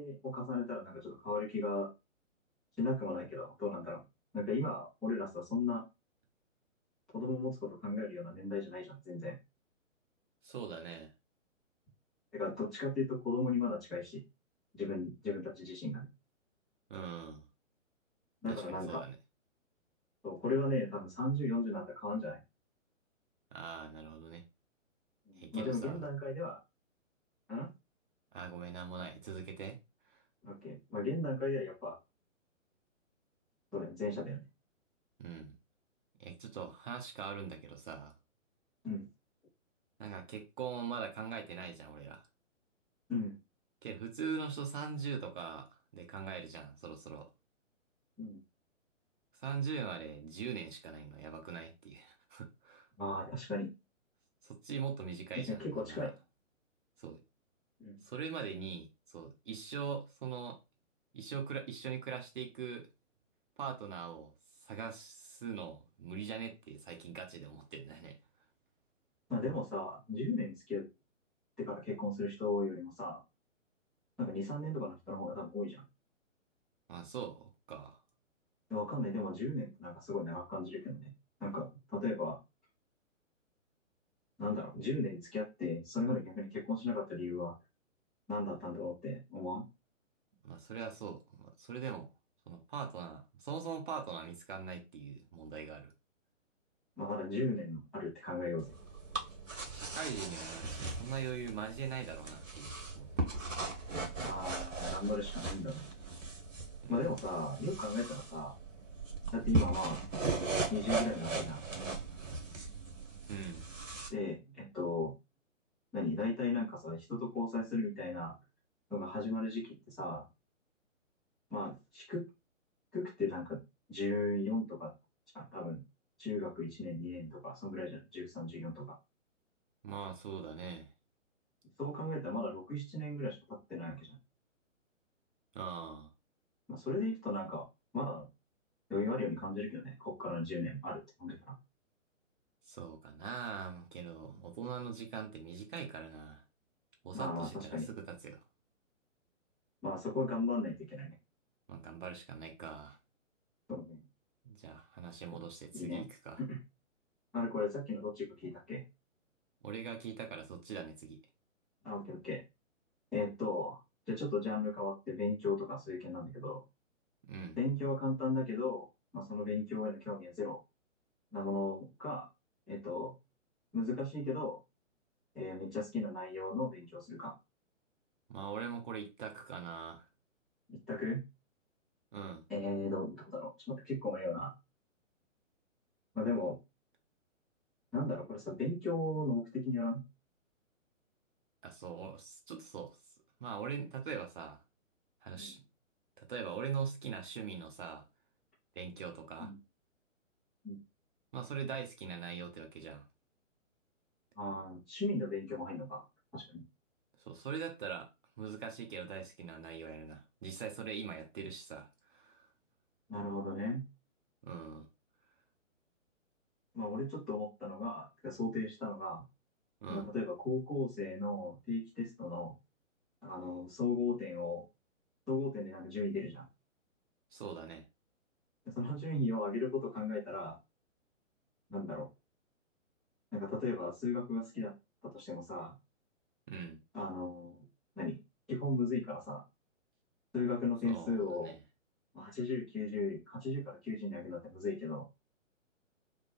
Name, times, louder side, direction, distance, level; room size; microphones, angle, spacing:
voice 1, 0.0-1.9 2.8-4.0 4.3-5.8 7.1-9.4 12.3-14.2 14.8-16.1 18.4-19.0 20.2-22.4 25.3-26.6 27.5-27.7 30.4-32.0 33.7-34.4 38.8-39.1 43.1-43.4 48.2-48.4 53.0-53.7 55.3-56.1 57.8-58.0 69.3-70.8 71.6-73.2 74.2-75.8 78.7-81.1 81.4-82.4 84.4-87.5 88.3-89.6 97.0-98.7 104.2-105.9 106.9-108.5 109.3-110.0 110.7-111.6 114.1-115.1 115.9-118.3 118.9-120.2 121.5-122.2 122.9-123.6 123.9-124.9 125.3-125.8 126.2-129.0 131.8-134.2 136.7-137.6 137.9-138.3 138.9-141.5 147.1-147.9 149.8-151.1 153.7-154.0 155.7-156.0 156.4-156.6 157.3-158.8 161.8-162.4 163.1-163.8 164.1-166.6 167.6-168.9 169.1-170.6 171.3-172.3 172.7-173.1 173.7-174.6 175.3-177.3 180.7-181.2 182.5-184.5 186.1-186.6 187.9-190.0 195.3-195.5 199.4-199.6 200.6-200.8 204.4-206.0 206.3-206.6 213.1-213.8 216.7-219.2 219.9-222.5 223.2-224.6 225.3-226.4 228.7-230.6 231.7-232.1 233.3-234.7 235.1-235.8 236.9-237.6 238.0-238.2 238.5-239.4 240.3-241.5 242.1-245.0, left 2 dB, ahead, 0.5 m, -37 dB
voice 2, 10.4-11.1 16.9-17.4 18.5-19.2 23.5-24.4 25.4-26.0 28.3-29.8 35.2-35.5 36.2-38.1 40.0-42.3 43.8-47.3 49.4-52.9 54.4-56.1 57.0-57.2 58.0-60.6 61.1-62.9 63.6-64.3 64.6-68.2 76.9-78.0 90.4-92.1 92.5-95.9 99.7-103.4 106.8-107.2 113.3-113.7 129.8-130.9 135.5-136.1 142.7-146.4 147.0-148.4 151.7-153.0 154.4-156.4 159.6-161.2 167.3-167.6 178.3-180.0 182.1-182.4 191.6-193.0 193.4-194.6 195.2-195.6 196.2-198.0 198.8-199.5 201.3-203.0 207.2-208.1 208.4-212.5 214.4-214.9 219.8-220.1 227.3-227.8 236.5-236.8 240.8-241.6, right 7 dB, 40° right, 1.0 m, -42 dB
sound 1, 98.6-114.1, right 3 dB, 70° right, 1.2 m, -38 dB
5.0 x 2.2 x 3.2 m
figure-of-eight pair, 130°, 40 cm